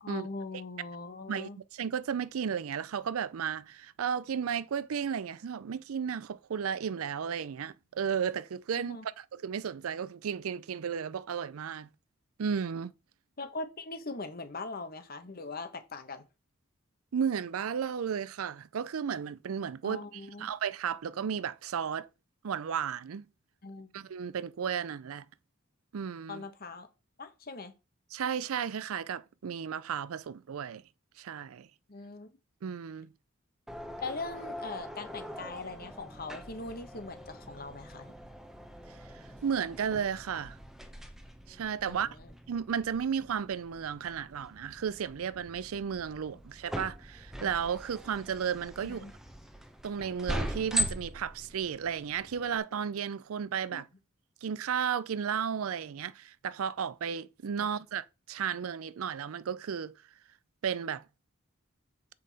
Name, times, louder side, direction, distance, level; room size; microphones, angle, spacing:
voice 1, 0.0-1.6 8.9-9.1 13.4-16.2 19.8-20.5 23.6-23.9 26.3-26.9 27.2-27.7 31.9-32.3 34.0-38.1 41.8-42.3 48.8-49.1 53.7-53.8 57.6-57.7, left 3 dB, 45° left, 1.1 m, -41 dB
voice 2, 1.3-11.9 12.4-12.9 17.1-22.1 22.4-23.2 23.9-25.2 25.9-26.4 28.1-30.8 31.2-31.7 32.6-33.1 39.4-40.6 41.5-42.1 42.5-49.1 49.8-53.9 54.4-59.9 60.6-61.0, right 7 dB, 80° right, 0.4 m, -34 dB
sound 1, 33.7-52.6, right 1 dB, ahead, 0.8 m, -41 dB
7.5 x 5.3 x 4.1 m
head